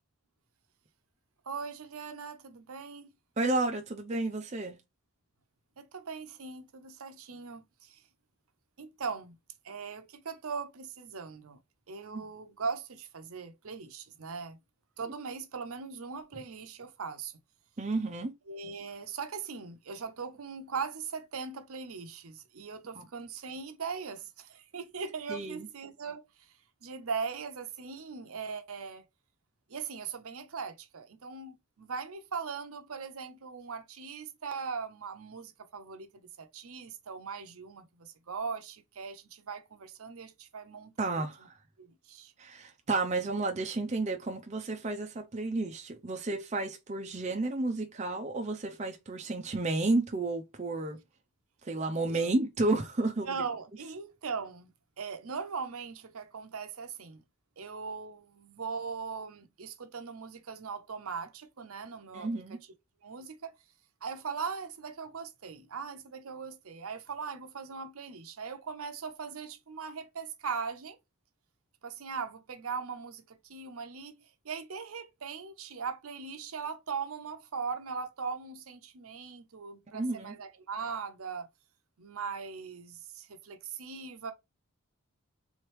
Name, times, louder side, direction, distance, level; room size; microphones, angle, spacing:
voice 1, 1.5-3.1 5.8-8.0 8.8-9.4 9.6-11.6 11.9-14.6 15.0-17.3 18.5-26.2 26.8-29.0 29.7-41.2 41.8-42.3 52.1-52.3 53.2-54.7 55.0-57.2 57.6-62.3 63.0-63.5 64.0-71.0 71.8-74.1 74.4-81.5 82.0-84.3, right 5 dB, 75° right, 0.7 m, -39 dB
voice 2, 3.4-4.8 12.1-12.2 17.8-18.3 23.0-23.1 25.3-25.7 41.0-41.4 42.4-51.0 51.7-53.3 62.1-62.6 79.9-80.3, right 2 dB, 30° right, 0.5 m, -31 dB
3.5 x 3.1 x 3.1 m
head